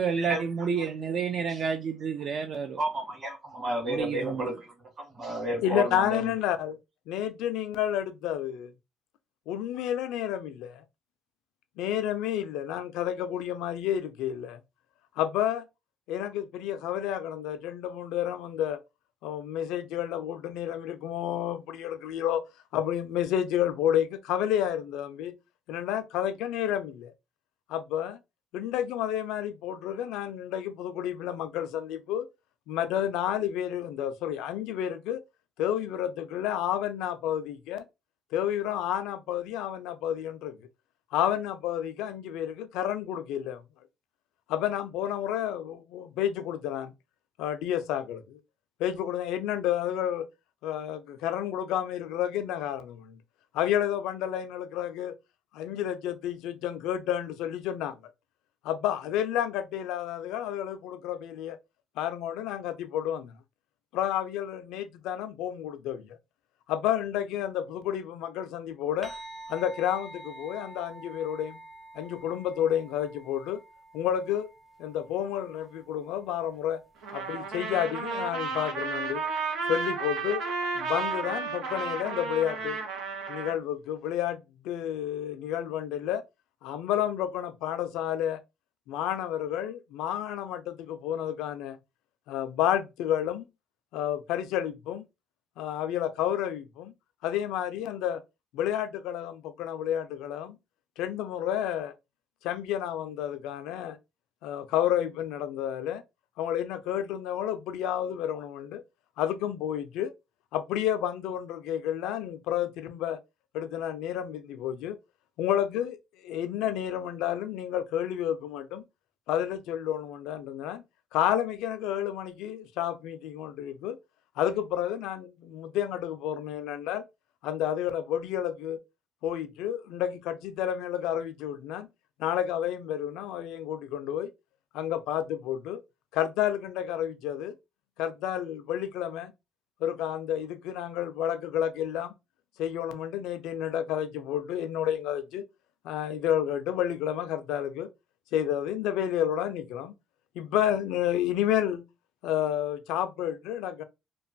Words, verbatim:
எல்லாத்தையும் முடிய நிறைய நேரம் காய்ச்சிட்டு இருக்கிறார். இல்ல நான் என்னண்டா நேற்று நீங்கள் எடுத்தது உண்மையில நேரம் இல்லை, நேரமே இல்லை, நான் கதைக்கக்கூடிய மாதிரியே இருக்கே இல்லை. அப்ப எனக்கு பெரிய கவலையா கிடந்த ரெண்டு மூன்று நேரம் அந்த மெசேஜ்கள்ல போட்டு நேரம் இருக்குமோ இப்படி எடுக்கிறீரோ அப்படி மெசேஜ்கள் போடைக்கு கவலையா இருந்த தம்பி. என்னன்னா கதைக்க நேரம் இல்லை. அப்ப இன்றைக்கும் அதே மாதிரி போட்டிருக்க. நான் இன்றைக்கு புதுக்குடிப்பில் மக்கள் சந்திப்பு மற்றது நாலு பேரு இந்த சாரி அஞ்சு பேருக்கு தேவிபுரத்துக்குள்ள ஆவண்ணா பகுதிக்கு தேவிபுரம் ஆனா பகுதி ஆவண்ணா பகுதின்னு இருக்கு. ஆவண்ணா பகுதிக்கு அஞ்சு பேருக்கு கரண்ட் கொடுக்க இல்லை அவங்க. அப்போ நான் போன முறை பேச்சு கொடுத்தேன், நான் டிஎஸ்ஆக்களுக்கு பேச்சு கொடுத்தேன். என்னண்டு அதுகள் கரண்ட் கொடுக்காம இருக்கிறதுக்கு என்ன காரணம்? அவைகள் ஏதோ பண்ட லைன் எடுக்கிறதுக்கு அஞ்சு லட்சத்தி சொச்சம் கேட்டேன்னு சொல்லி சொன்னாங்க. அப்போ அதெல்லாம் கட்டி இல்லாததுகள் அதுகளுக்கு கொடுக்குற வேலையை பாருங்கோடு நான் கத்தி போட்டு வந்தேன். அப்புறம் அவியல் நேற்று தானே போம் கொடுத்தவிய. அப்போ இன்றைக்கு அந்த புதுக்குடிப்பு மக்கள் சந்திப்போட அந்த கிராமத்துக்கு போய் அந்த அஞ்சு பேரோடையும் அஞ்சு குடும்பத்தோடையும் கதைச்சி போட்டு உங்களுக்கு இந்த போம்கள் நிரப்பி கொடுங்க வார முறை அப்படி செய்யாதீங்க நான் பார்க்குறேன்னு சொல்லி போட்டு வந்து தான் பொக்கனையில் இந்த விளையாட்டு நிகழ்வுக்கு விளையாட்டு நிகழ்வண்டில் அம்பலம் ரொக்கண பாடசாலை மாணவர்கள் மாகாண மட்டத்துக்கு போனதுக்கான வாழ்த்துகளும் பரிசளிப்பும் அவைகளை கௌரவிப்பும் அதே மாதிரி அந்த விளையாட்டு கழகம் பொக்கண விளையாட்டு கழகம் ரெண்டு முறை சாம்பியனாக வந்ததுக்கான கௌரவிப்பு நடந்ததால் அவங்கள என்ன கேட்டிருந்தவங்களும் இப்படியாவது வரணும்ண்டு அதுக்கும் போயிட்டு அப்படியே வந்து கொண்டிருக்கலாம். பிறகு திரும்ப எடுத்து நான் நேரம் பிந்தி போச்சு. உங்களுக்கு என்ன நேரம் என்றாலும் நீங்கள் கேள்வி கேட்க மட்டும் பதில சொல்லணும்டான் இருந்தேன். காலமைக்கு எனக்கு ஏழு மணிக்கு ஸ்டாஃப் மீட்டிங் ஒன்று இருக்குது. அதுக்கு பிறகு நான் முத்தியங்காட்டுக்கு போகிறேன். என்னென்றால் அந்த அதுகளோட பொடிகளுக்கு போயிட்டு இன்றைக்கு கட்சி தலைமைகளுக்கு அறிவிச்சு விட்டுனேன். நாளைக்கு அவையும் பெறுவேன்னா அவையும் கூட்டி கொண்டு போய் அங்கே பார்த்து போட்டு கர்த்தாலுக்கு இன்றைக்கு அறிவித்தது. கர்த்தால் வெள்ளிக்கிழமை ஒரு அந்த இதுக்கு நாங்கள் வழக்கு கிழக்கு எல்லாம் செய்யணுமெண்டு நேற்று என்னோட கதைச்சி போட்டு என்னோடையும் கதைச்சு இதுகள் கேட்டு வெள்ளிக்கிழமை கர்த்தாலுக்கு செய்தது. இந்த வேலைகளோட நிற்கிறோம். இப்போ இனிமேல் சாப்பிட்டு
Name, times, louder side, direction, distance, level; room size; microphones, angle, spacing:
voice 1, 0.0-2.8 3.9-4.5, right 6 dB, 50° right, 0.3 m, -30 dB
voice 2, 2.8-4.7 5.0-6.3, right 1 dB, 35° right, 1.5 m, -32 dB
voice 3, 5.6-6.8 7.1-8.7 9.5-10.8 11.8-14.6 15.2-15.7 16.1-18.8 19.2-22.4 22.7-25.3 25.7-27.1 27.7-28.2 28.5-32.3 32.7-35.2 35.6-37.9 38.3-40.6 41.1-43.6 44.5-46.9 47.4-48.4 48.8-50.3 50.6-53.2 53.5-55.2 55.5-58.0 58.6-61.6 62.0-63.4 63.9-66.2 66.7-69.1 69.5-71.6 71.9-73.6 73.9-74.5 74.8-76.8 77.1-79.2 79.7-80.4 80.7-82.8 83.3-84.4 84.6-86.2 86.6-88.4 88.9-91.8 92.3-93.4 93.9-95.0 95.6-96.9 97.2-98.2 98.5-100.6 101.0-101.9 102.4-104.0 104.4-106.0 106.4-108.8 109.2-110.1 110.5-113.2 113.5-115.0 115.4-118.8 119.3-120.8 121.1-124.0 124.4-127.0 127.4-128.8 129.2-131.9 132.2-134.3 134.7-135.8 136.1-137.5 138.0-139.3 139.8-142.1 142.6-145.4 145.8-147.9 148.3-149.9 150.4-151.8 152.2-153.8, left 10 dB, 90° left, 0.3 m, -30 dB
sound 1, 69.0-77.7, right 1 dB, ahead, 0.5 m, -48 dB
Trumpet, 77.0-83.6, right 4 dB, 80° right, 0.7 m, -32 dB
2.9 x 2.2 x 2.6 m
cardioid pair, 130°, 0 cm